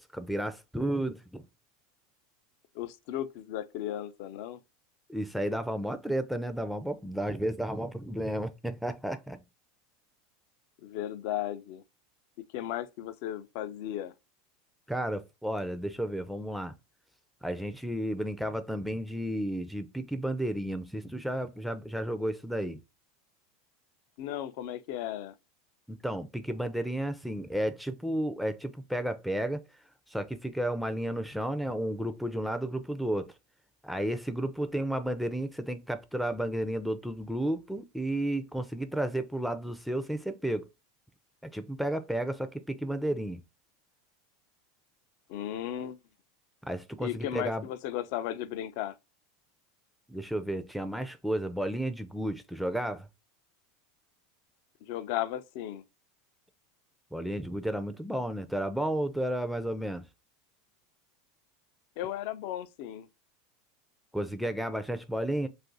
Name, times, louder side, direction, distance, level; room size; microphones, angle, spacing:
voice 1, 0.0-1.4 5.1-9.4 14.9-16.7 17.4-22.8 25.9-29.6 30.1-33.3 33.8-40.7 41.5-43.4 46.6-47.7 50.1-53.1 57.1-60.0 64.1-65.5, right 1 dB, ahead, 0.4 m, -32 dB
voice 2, 2.7-4.6 10.8-11.8 12.5-14.1 24.2-25.3 45.3-46.0 47.0-48.9 54.8-55.8 62.0-63.1, left 12 dB, 65° left, 0.4 m, -35 dB
2.6 x 2.5 x 3.8 m
hypercardioid pair, 105°, 0 cm